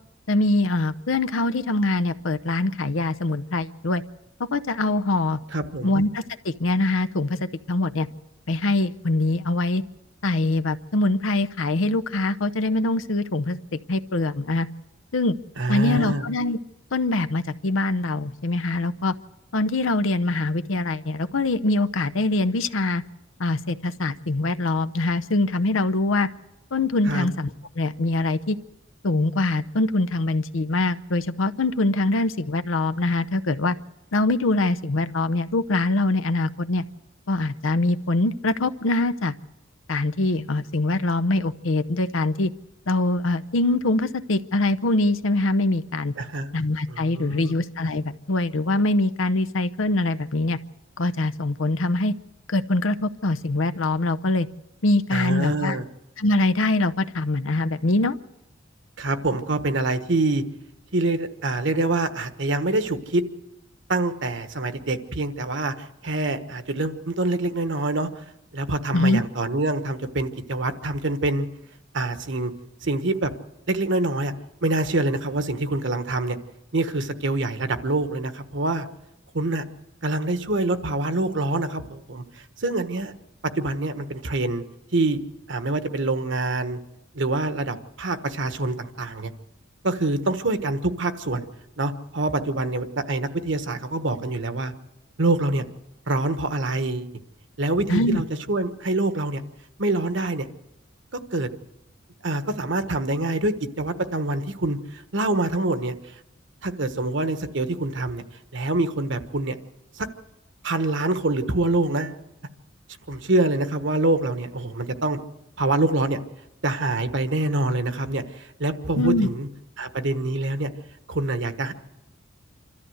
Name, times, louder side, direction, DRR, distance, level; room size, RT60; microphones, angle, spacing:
voice 1, 0.3-4.0 4.4-5.4 5.8-8.1 8.5-9.8 10.2-13.6 13.9-14.7 15.1-15.4 15.7-16.6 16.9-19.1 19.5-23.0 23.4-26.3 26.7-27.5 27.8-28.6 29.0-33.8 34.1-36.8 37.3-39.3 39.9-42.5 42.9-46.1 46.5-50.6 51.0-52.1 52.5-54.5 54.8-55.8 56.2-58.2 68.9-69.2 97.9-98.2 119.0-119.3, left 2 dB, 80° left, 13 dB, 0.8 m, -23 dB
voice 2, 5.5-5.9 15.6-16.2 27.0-27.3 46.2-46.5 46.9-47.5 55.1-55.9 59.0-60.4 60.9-63.2 63.9-68.1 68.5-71.5 71.9-72.5 72.8-73.3 73.7-74.3 74.6-76.4 76.7-78.9 79.3-79.6 80.0-82.2 82.6-83.1 83.6-84.6 84.9-85.2 85.5-86.8 87.1-89.3 89.8-91.4 91.8-94.7 95.2-95.6 96.1-97.1 97.6-99.4 99.8-100.5 101.3-101.5 102.2-105.9 106.6-108.2 108.5-109.6 110.0-110.1 110.6-112.2 113.1-115.2 115.6-116.2 116.6-119.5 119.8-120.7 121.1-121.7, right 2 dB, 65° right, 10 dB, 1.2 m, -25 dB
26.0 x 13.5 x 7.9 m, 0.91 s
head